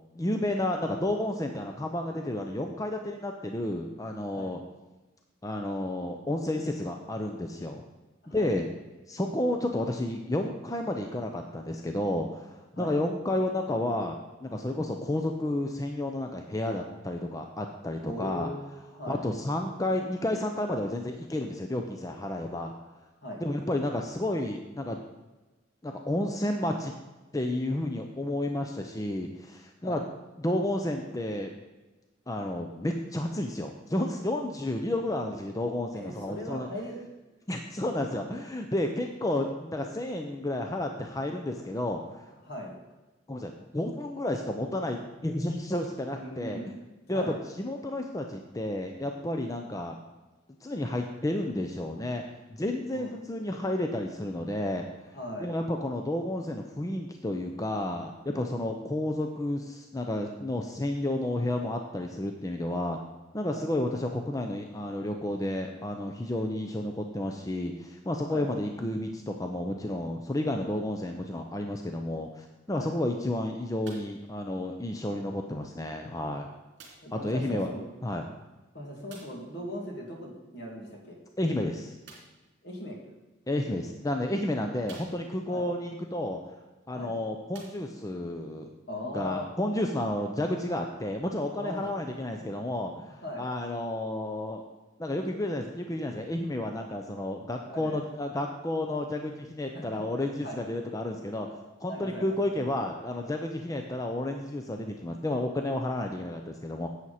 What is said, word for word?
有名ななんか道後温泉ってあの看板が出てるあのよんかい建てになってるあのあの温泉施設があるんですよ。でそこをちょっと私よんかいまで行かなかったんですけど、なんかよんかいの中はなんかそれこそ皇族専用のなんか部屋だったりとかあったりとか、あとさんかいにかいさんかいまでは全然行けるんですよ、料金さえ払えば。はい、でもやっぱりなんかすごいなんかなんか温泉町っていうふうに思いましたし、なんか道後温泉ってあのめっちゃ暑いんですよ。よんじゅうにどぐらいあるんですよ、道後温泉のそのそのそうなんですよ。で結構だからせんえんぐらい払って入るんですけど、はい、ごめんなさいごふんぐらいしか持たない印象しかなくて、でやっぱ地元の人たちってやっぱりなんか常に入ってるんでしょうね。全然普通に入れたりするので。はい、でもやっぱこの道後温泉の雰囲気というか、やっぱその皇族なんかの専用のお部屋もあったりするっていう意味では、なんかすごい私は国内のあの旅行であの非常に印象残ってますし、まあ、そこへまで行く道とかももちろんそれ以外の道後温泉もちろんありますけども、だからそこが一番非常にあの印象に残ってますね。はい、あと愛媛は、はい、そもそも道後温泉ってどこにあるんでしたっけ？愛媛です。愛媛愛媛です。なんで愛媛なんで本当に空港に行くとあのポンジュースがポンジュースのあの蛇口があって、もちろんお金払わないといけないですけども、はい、あのなんかよく言うじゃないですか、よく言うじゃないですか。愛媛はなんかその学校の学校の蛇口ひねったらオレンジジュースが出るとかあるんですけど、本当に空港行けばあの蛇口ひねったらオレンジジュースは出てきます。でもお金を払わないといけなかったですけども。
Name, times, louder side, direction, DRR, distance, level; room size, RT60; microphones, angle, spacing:
voice 1, 0.2-4.6 5.4-7.8 8.3-8.7 9.1-18.5 19.1-22.7 23.4-25.0 25.8-26.9 27.3-30.0 30.4-31.5 32.3-36.7 37.5-42.3 43.3-46.6 47.1-49.9 50.6-52.2 52.5-54.9 55.4-63.0 63.3-76.5 77.1-77.7 78.0-78.3 81.4-82.0 83.5-86.4 86.9-88.7 89.1-94.6 95.0-101.5 101.8-106.9, left 1 dB, 20° left, 4 dB, 0.6 m, -31 dB
voice 2, 8.2-8.5 12.8-12.9 18.1-19.2 23.2-23.4 29.8-30.0 35.9-37.1 42.4-42.7 46.2-46.7 47.1-47.4 52.9-53.1 55.1-55.5 63.5-63.7 68.3-68.5 72.7-72.9 77.0-77.8 78.7-81.2 82.6-83.0 85.5-85.6 86.9-87.1 88.9-89.5 91.6-91.9 93.1-93.4 97.7-98.0 99.7-100.0 100.4-100.6 101.5-101.6 101.9-102.3, left 1 dB, 60° left, -1 dB, 2.5 m, -39 dB
sound 1, 73.8-74.2 75.1-75.2 76.8-77.2 79.1-79.5 82.0-82.5 83.4-83.5 84.1-84.2 84.8-85.5 86.8-86.9 87.4-88.2 89.0-89.1, right 4 dB, 65° right, 3.2 m, -51 dB
11.0 x 8.1 x 4.3 m, 1.1 s
head